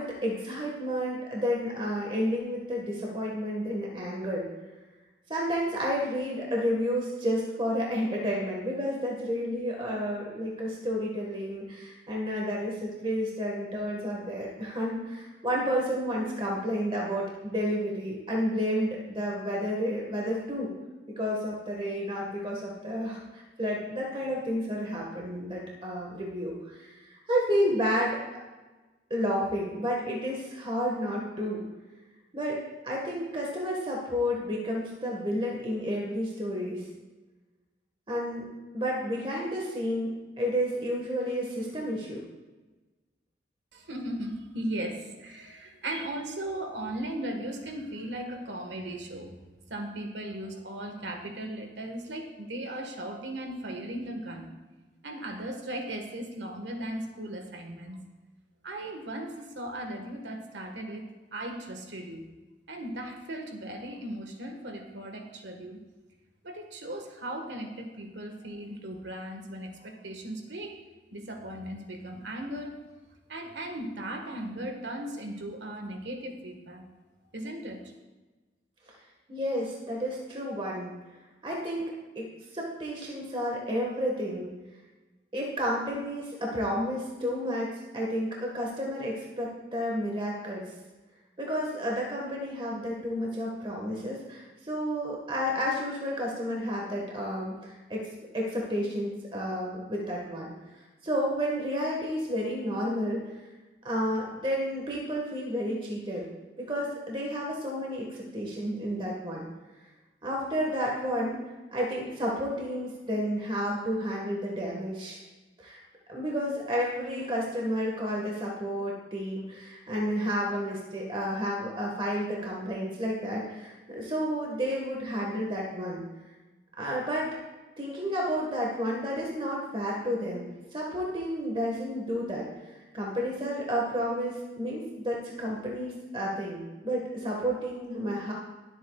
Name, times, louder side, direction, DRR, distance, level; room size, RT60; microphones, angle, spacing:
voice 1, 0.0-4.4 5.3-20.7 21.2-28.2 29.1-31.6 32.3-32.6 32.8-36.8 38.1-38.5 38.7-40.1 40.4-42.2 79.3-80.9 81.4-81.8 82.1-82.3 82.5-84.5 85.3-90.6 91.4-98.1 98.3-100.5 101.0-103.2 103.8-106.2 106.7-109.5 110.2-111.4 111.7-115.2 115.6-115.8 116.1-126.0 126.8-127.3 127.8-130.4 130.7-138.3, equal, 30° right, -2 dB, 1.5 m, -31 dB
voice 2, 43.7-49.3 49.7-54.5 55.0-58.0 58.6-62.3 62.7-65.8 66.4-70.7 71.1-72.8 73.3-76.8 77.3-77.8, right 1 dB, 80° right, 4 dB, 1.5 m, -37 dB
21.0 x 8.1 x 2.4 m, 1.2 s
head